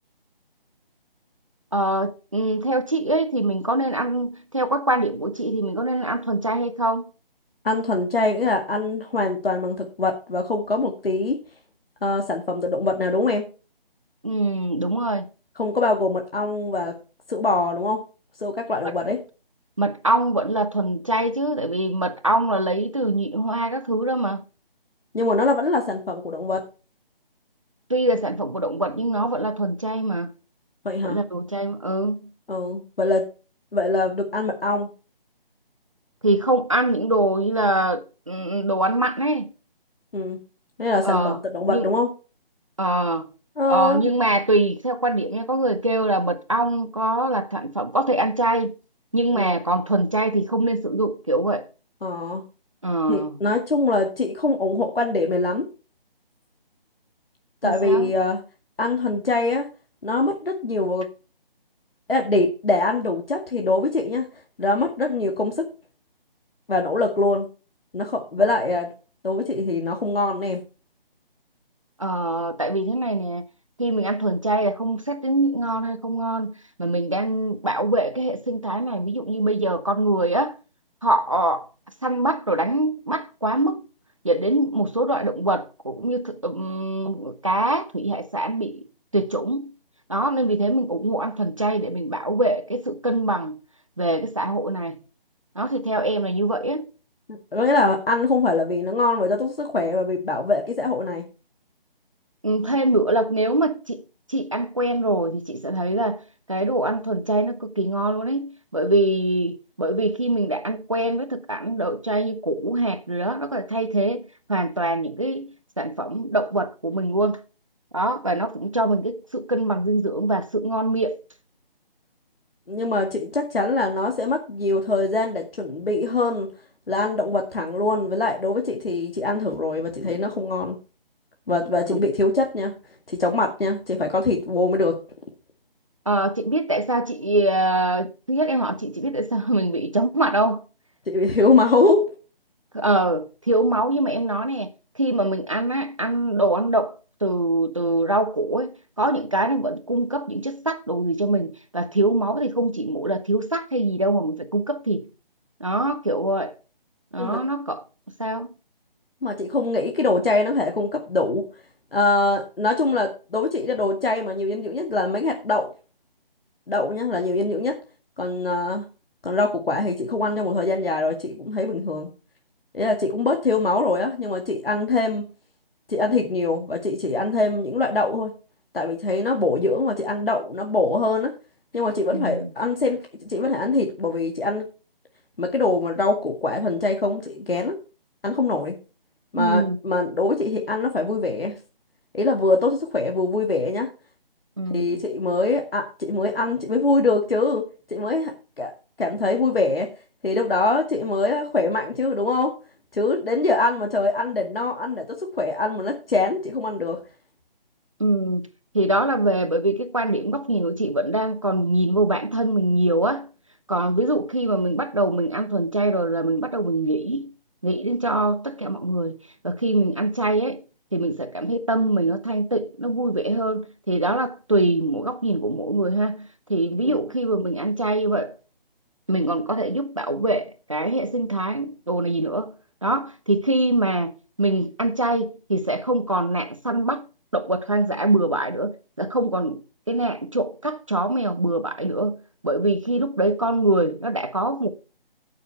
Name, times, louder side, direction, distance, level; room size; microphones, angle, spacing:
voice 1, 1.7-7.1 14.2-15.3 18.8-18.9 19.8-24.4 27.9-30.3 31.0-32.3 36.2-39.5 41.0-41.4 41.7-41.9 42.8-43.3 43.7-48.7 49.1-51.7 52.8-53.3 57.6-58.2 72.0-73.4 73.8-80.6 81.0-81.7 82.0-83.9 84.2-88.8 89.1-89.7 90.1-93.6 94.0-95.0 95.6-96.9 102.4-104.0 104.3-115.5 115.8-117.4 117.9-121.2 131.9-132.0 136.1-140.6 142.7-144.7 145.0-146.9 147.2-155.1 155.6-156.5 157.1-157.8 158.2-158.5 182.1-182.5 189.4-189.8 194.6-195.0 208.0-208.5 208.7-213.3 213.7-217.3 217.6-219.2 219.4-220.6 220.9-228.3 229.1-237.0 237.3-239.6 239.9-242.2 242.4-244.7, right 2 dB, 35° right, 0.7 m, -23 dB
voice 2, 7.6-11.4 12.0-13.5 15.6-17.0 17.3-18.0 18.4-19.2 25.1-26.6 30.8-31.2 32.5-33.3 33.7-34.9 40.1-40.4 40.8-42.1 43.6-44.1 49.3-49.6 52.0-52.4 53.1-55.7 57.6-58.4 58.8-59.7 60.0-61.1 62.1-64.3 64.6-65.7 66.7-67.5 67.9-68.9 69.2-70.6 97.3-101.2 122.7-126.5 126.9-130.8 131.5-132.8 133.1-135.0 141.1-142.1 157.2-157.4 159.2-161.4 161.9-165.7 166.7-167.8 168.2-168.9 169.2-172.1 172.7-175.3 175.9-178.3 178.7-181.3 181.7-184.7 185.4-187.8 188.2-188.8 189.3-191.6 192.1-193.9 194.7-197.6 197.9-198.7 199.0-199.9 200.2-202.5 202.9-207.0 226.8-227.0, left 3 dB, 75° left, 2.0 m, -23 dB
15.0 x 6.7 x 3.4 m
figure-of-eight pair, 175°, 29 cm